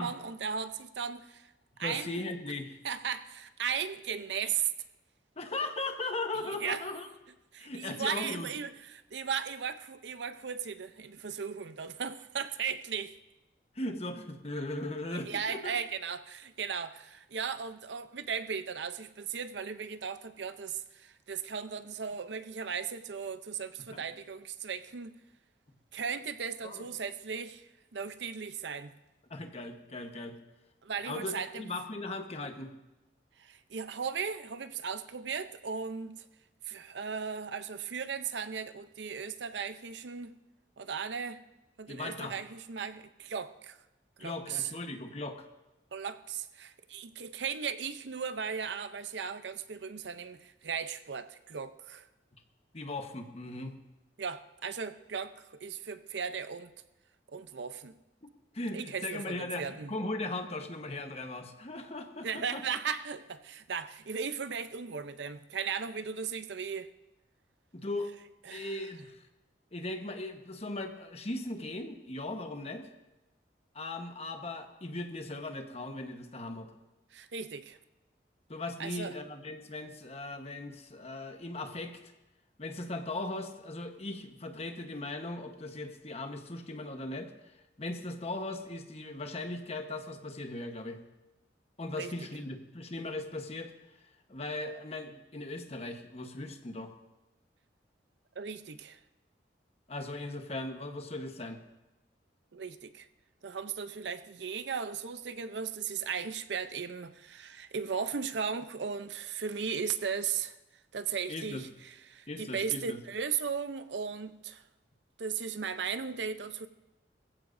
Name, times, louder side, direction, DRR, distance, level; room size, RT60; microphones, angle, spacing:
voice 1, 0.0-1.5 1.8-2.2 2.8-4.7 6.3-6.8 7.5-13.1 15.1-25.2 25.9-28.9 30.8-31.7 33.4-36.3 36.6-40.3 40.8-41.4 41.8-43.8 44.2-44.7 45.9-52.1 54.2-56.7 57.3-57.9 58.7-59.9 62.2-66.9 68.4-68.7 77.1-77.8 78.8-79.2 91.9-92.1 98.4-99.0 102.5-103.1 103.4-110.6 110.9-114.6 115.2-116.7, right 6 dB, 85° right, 11 dB, 0.6 m, -37 dB
voice 2, 1.8-2.8 5.4-7.1 7.6-8.5 13.7-15.8 23.9-24.0 26.6-26.8 29.3-30.4 31.0-32.7 41.9-42.3 44.2-45.5 52.7-53.8 58.5-62.6 67.7-68.1 68.5-69.2 69.7-72.9 73.7-76.7 78.5-82.1 82.6-87.3 87.8-91.0 91.8-93.7 94.3-96.9 99.9-101.6 111.3-111.6 112.3-113.0, left 2 dB, 35° left, 5 dB, 1.1 m, -38 dB
21.0 x 15.0 x 2.6 m, 0.98 s
head